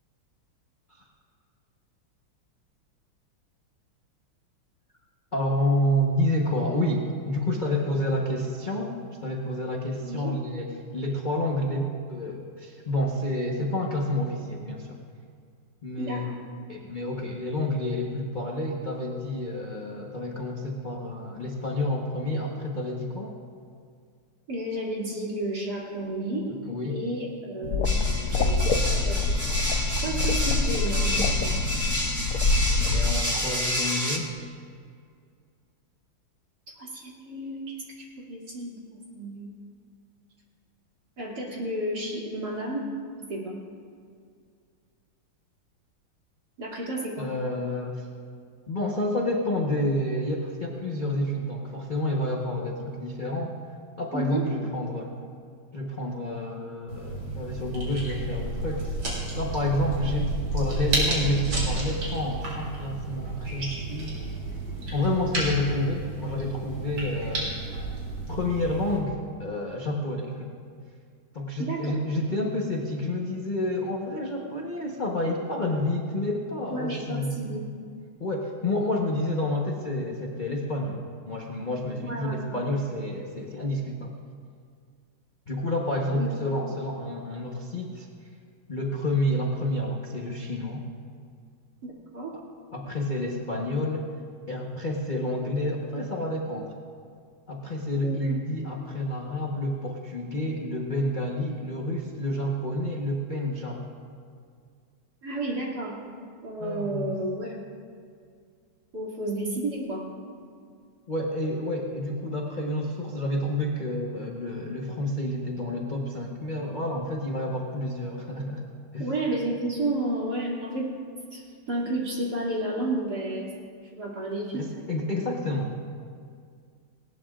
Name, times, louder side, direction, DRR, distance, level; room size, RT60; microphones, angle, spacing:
voice 1, 5.3-15.0 15.8-16.4 16.7-23.3 26.6-27.0 32.9-34.3 47.2-48.1 48.7-53.6 54.0-55.1 55.7-58.9 59.3-64.2 64.9-67.6 68.3-70.5 71.3-77.7 78.2-84.1 85.5-88.1 88.7-90.9 92.7-94.1 94.5-96.7 97.5-103.9 106.6-107.1 111.1-118.6 118.9-119.1 124.5-125.7, left 1 dB, 30° left, -2 dB, 0.9 m, -29 dB
voice 2, 10.0-10.3 16.0-16.3 24.5-26.6 26.9-29.2 30.0-31.6 36.8-37.7 38.0-39.5 41.2-42.9 43.1-43.6 46.6-47.3 54.1-54.5 60.1-60.2 71.6-71.9 76.7-77.6 82.0-82.6 86.1-86.3 91.8-92.3 98.0-98.6 105.2-106.0 106.4-107.5 108.9-110.1 119.0-120.9 121.3-123.5 123.9-124.7, right 1 dB, 45° right, -4 dB, 3.0 m, -32 dB
sound 1, 27.6-33.2, left 3 dB, 80° left, 0.7 m, -25 dB
sound 2, 27.8-34.2, equal, 10° right, 1.1 m, -30 dB
sound 3, 56.9-69.0, right 2 dB, 65° right, 4.2 m, -31 dB
19.0 x 18.0 x 2.5 m, 2.2 s
omnidirectional pair, 2.4 m